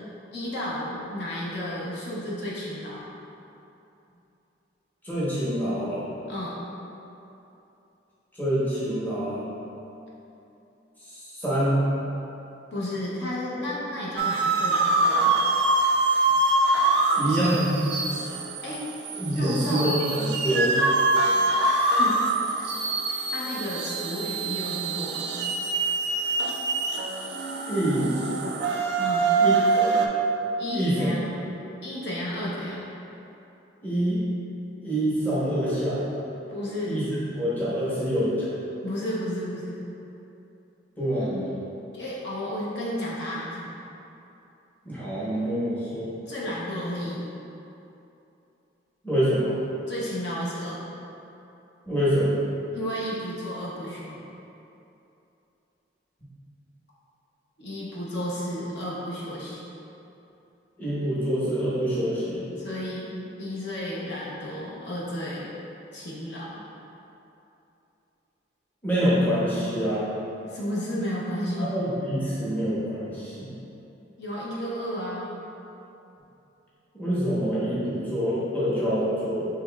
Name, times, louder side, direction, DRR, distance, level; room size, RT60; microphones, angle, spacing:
voice 1, 0.3-3.0 6.3-6.6 12.7-15.3 18.6-18.8 19.3-19.9 21.5-22.6 23.1-25.3 29.0-29.4 30.6-31.2 31.8-32.9 36.5-37.0 38.8-39.9 41.9-43.7 46.3-47.3 49.9-50.8 52.7-54.2 57.6-59.6 62.6-65.5 65.9-66.6 70.5-71.7 74.2-75.4, equal, 60° left, -7 dB, 0.8 m, -32 dB
voice 2, 5.0-6.1 8.4-9.4 11.0-11.8 17.2-17.7 19.2-20.8 27.7-28.2 29.4-30.1 30.7-31.1 33.8-34.3 34.8-36.0 36.8-37.0 37.3-38.5 41.0-41.6 44.8-46.1 49.0-49.6 51.9-52.4 60.8-62.5 68.8-70.1 71.6-73.5 76.9-79.5, equal, 10° left, -10 dB, 0.9 m, -26 dB
sound 1, 14.2-30.1, right 2 dB, 55° right, 0.3 m, -24 dB
6.6 x 3.3 x 2.3 m, 2.9 s
head